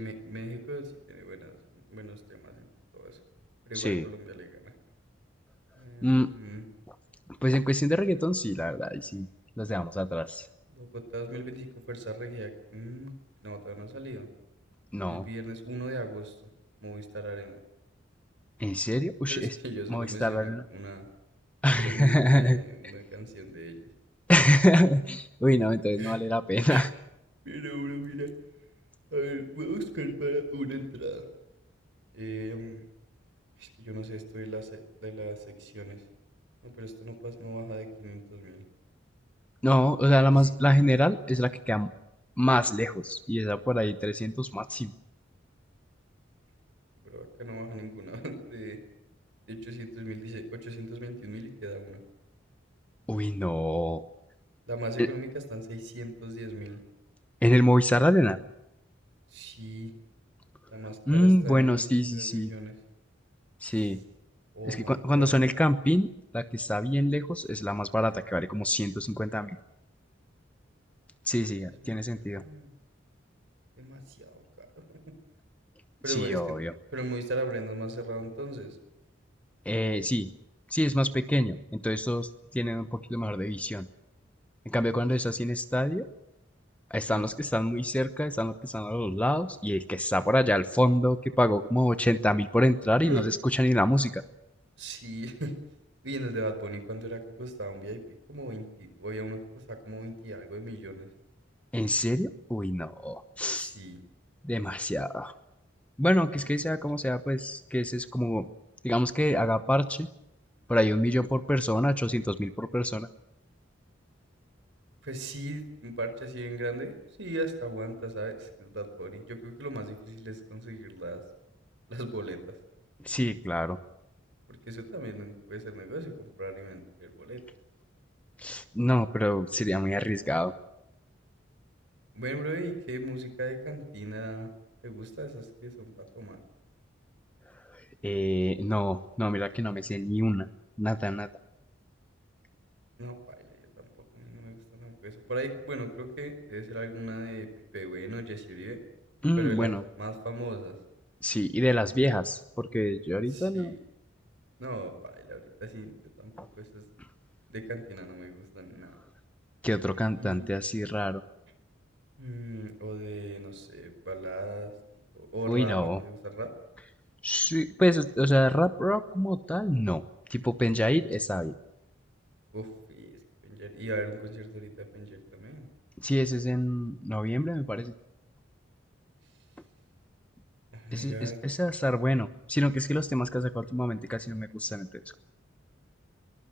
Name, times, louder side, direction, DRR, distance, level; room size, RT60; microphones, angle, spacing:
voice 1, 0.0-1.6 1.9-2.7 2.9-3.2 3.7-4.7 5.7-6.6 10.7-13.1 13.4-14.3 15.0-16.3 16.8-17.6 19.3-21.1 21.8-23.9 26.0-26.2 26.7-26.8 27.4-28.3 29.1-31.2 32.1-32.8 33.6-36.0 36.6-38.6 40.3-40.5 47.0-48.8 49.5-52.0 54.7-56.8 59.3-59.9 60.7-61.9 62.1-62.7 63.7-63.8 64.5-65.4 71.4-72.7 73.8-75.0 76.0-76.6 76.9-78.8 87.0-87.3 93.0-93.2 94.8-95.5 96.0-101.1 103.6-104.0 106.3-106.5 115.0-116.9 117.2-121.2 121.9-122.4 124.5-127.4 132.1-134.5 134.8-136.4 143.0-147.5 147.7-148.8 149.4-150.8 153.3-153.8 154.6-156.8 157.5-158.9 160.1-160.5 162.2-164.7 165.1-166.5 172.5-173.2 173.4-175.7 180.7-181.4, right 1 dB, 75° right, 8 dB, 5.0 m, -38 dB
voice 2, 3.7-4.0 6.0-6.3 7.4-9.3 9.6-10.5 14.9-15.3 18.6-19.5 19.9-20.6 21.6-22.6 24.3-26.9 39.6-41.9 42.4-44.9 53.1-54.0 57.4-58.4 61.1-62.5 63.6-64.0 64.6-66.1 66.3-69.6 71.3-72.4 76.1-76.7 79.6-80.3 80.7-83.9 84.6-86.1 86.9-94.2 101.7-103.7 104.4-105.3 106.0-108.5 108.8-110.1 110.7-113.1 123.0-123.8 128.4-130.5 137.7-140.5 140.8-141.3 149.2-149.8 151.2-153.7 156.4-156.5 159.6-161.2 165.5-166.0 167.2-170.0 170.3-171.5 176.0-177.9 180.9-184.9, equal, 5° left, 11 dB, 1.0 m, -26 dB
23.0 x 21.0 x 8.0 m, 0.83 s
head